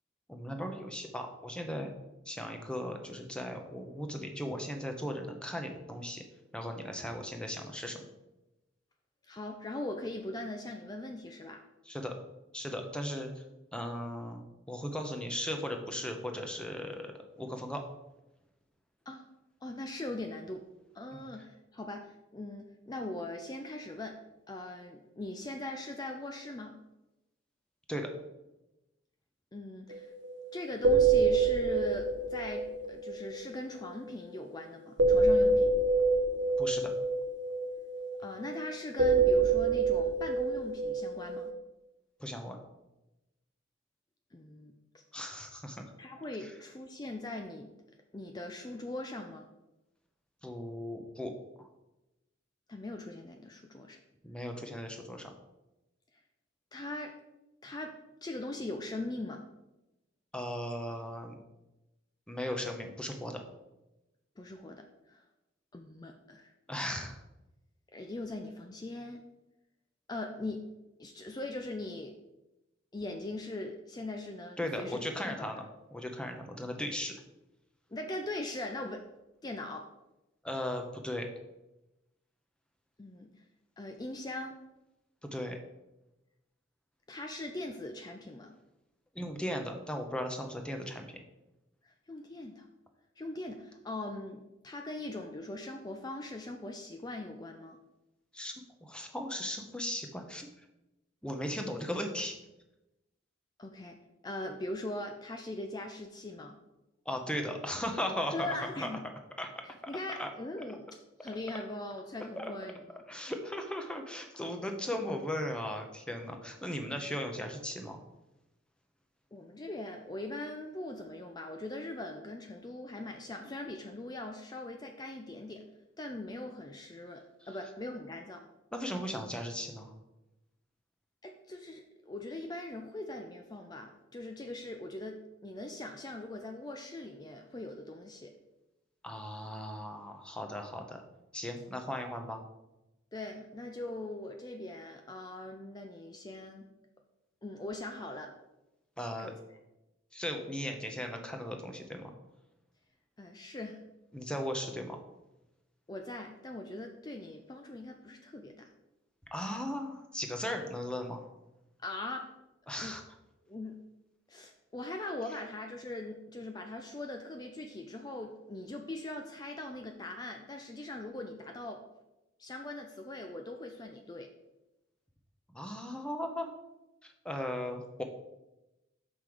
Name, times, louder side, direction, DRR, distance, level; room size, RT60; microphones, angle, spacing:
voice 1, 0.3-1.9 2.3-6.2 6.5-8.0 11.9-12.2 12.5-13.4 13.7-17.8 21.1-21.2 27.9-28.1 36.6-36.9 42.2-42.6 45.1-45.9 46.4-46.5 50.4-51.3 54.2-55.3 60.3-61.4 62.3-63.4 66.7-67.2 74.6-75.6 75.9-77.1 80.4-81.3 85.2-85.6 89.1-91.1 98.3-98.5 98.8-100.5 101.2-102.4 107.1-108.5 108.8-108.9 109.4-109.5 110.2-110.3 112.4-112.5 113.1-118.0 128.7-129.9 139.0-141.0 141.3-142.4 149.0-149.3 150.1-152.1 154.1-155.0 159.3-161.2 162.7-163.0 175.5-176.5 177.0-178.0, equal, 5° left, 4 dB, 0.8 m, -37 dB
voice 2, 9.2-11.6 19.1-19.2 19.6-20.6 20.9-24.2 24.5-26.8 29.5-30.1 30.5-35.7 38.2-41.5 44.3-45.0 46.0-47.7 48.1-49.5 52.7-54.0 56.7-57.1 57.6-58.0 58.2-59.4 64.4-65.2 65.7-66.5 67.9-69.2 70.1-70.7 71.0-72.2 72.9-75.0 75.3-75.5 77.9-79.1 79.4-79.9 83.0-83.4 83.8-84.6 87.1-88.5 91.8-92.7 93.2-97.8 103.6-106.6 108.3-109.0 109.6-113.0 119.3-125.6 126.0-128.5 131.2-138.3 143.1-146.7 147.4-148.3 149.2-149.3 153.2-153.8 155.9-158.7 161.8-162.3 162.7-162.9 163.5-163.8 164.3-171.8 172.4-174.3, left 2 dB, 20° left, 4 dB, 0.4 m, -41 dB
sound 1, 29.9-30.0 30.2-30.5 30.7-34.1 35.0-38.7 39.0-41.5, right 3 dB, 65° right, 0.7 m, -27 dB
6.1 x 5.5 x 4.8 m, 0.97 s
head